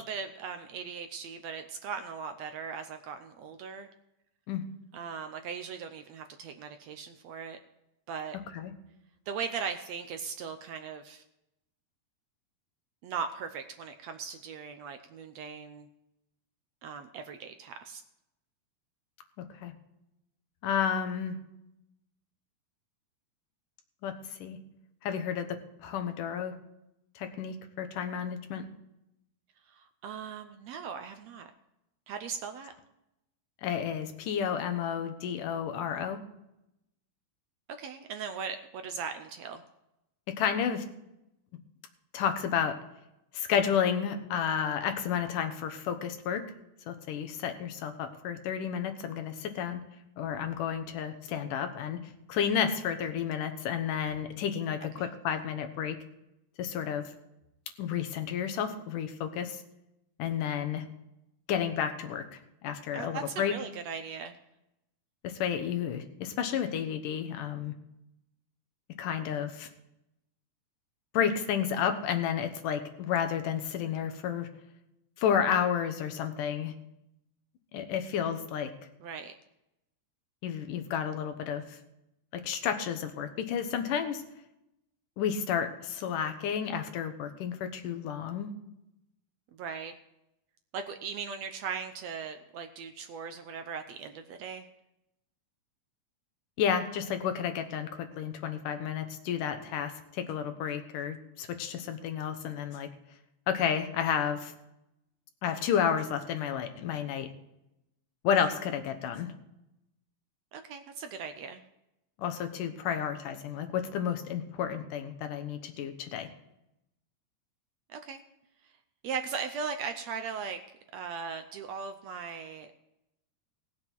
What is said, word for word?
bit of um, A D H D, but it's gotten a lot better as I've gotten older. Mhm. Um, like I usually don't even have to take medication for it, but Okay. the way that I think is still kind of not perfect when it comes to doing like mundane, um, everyday tasks. Okay. Um, let's see. Have you heard of the Pomodoro technique for time management? Um, no, I have not. How do you spell that? It is P O M O D O R O. Okay, and then what what does that entail? It kind of talks about scheduling uh, X amount of time for focused work. So let's say you set yourself up for thirty minutes. I'm going to sit down or I'm going to stand up and clean this for thirty minutes and then taking like a quick Okay. five minute break to sort of recenter yourself, refocus, and then getting back to work after a Oh, little that's a really break. good idea. This way, you, especially with A D D, um, it kind of breaks things up, and then it's like rather than sitting there for four hours or something, it, it feels like Right. you've you've got a little bit of like stretches of work because sometimes we start slacking after working for too long. Right. Like what you mean when you're trying to like do chores or whatever at the end of the day? Yeah, just like what could I get done quickly in twenty-five minutes? Do that task, take a little break or switch to something else and then like, okay, I have I have two hours left in my light my night. What else could I get done? Okay, that's a good idea. Also to prioritizing, like what's the most important thing that I need to do today? Okay. Yeah, because I feel like I try to like uh do all of my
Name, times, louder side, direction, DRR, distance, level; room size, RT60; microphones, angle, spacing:
voice 1, 0.0-3.9 4.9-7.6 8.1-8.4 9.3-11.2 13.0-15.9 16.8-18.0 29.7-31.5 32.1-32.7 37.8-39.6 55.0-55.1 62.9-64.4 79.0-79.3 89.5-89.9 90.7-94.7 110.5-111.6 117.9-118.2 119.0-120.6 120.9-122.9, right 6 dB, 70° right, 7 dB, 1.7 m, -38 dB
voice 2, 19.4-19.7 20.6-21.4 24.0-24.1 24.4-24.6 25.0-26.5 27.2-28.7 33.6-36.2 40.4-40.8 42.1-42.8 43.3-46.4 46.9-49.8 50.2-52.0 52.3-56.0 56.6-57.0 57.8-59.6 60.2-60.8 61.5-62.2 62.6-63.5 65.2-67.7 69.0-69.7 71.1-74.5 75.2-76.7 77.7-78.7 80.4-81.8 82.3-84.2 85.2-88.5 96.6-102.9 103.5-104.5 105.4-107.3 108.2-109.3 112.2-116.3, left 8 dB, 80° left, 7 dB, 2.7 m, -31 dB
19.0 x 7.5 x 4.6 m, 0.87 s
omnidirectional pair, 3.7 m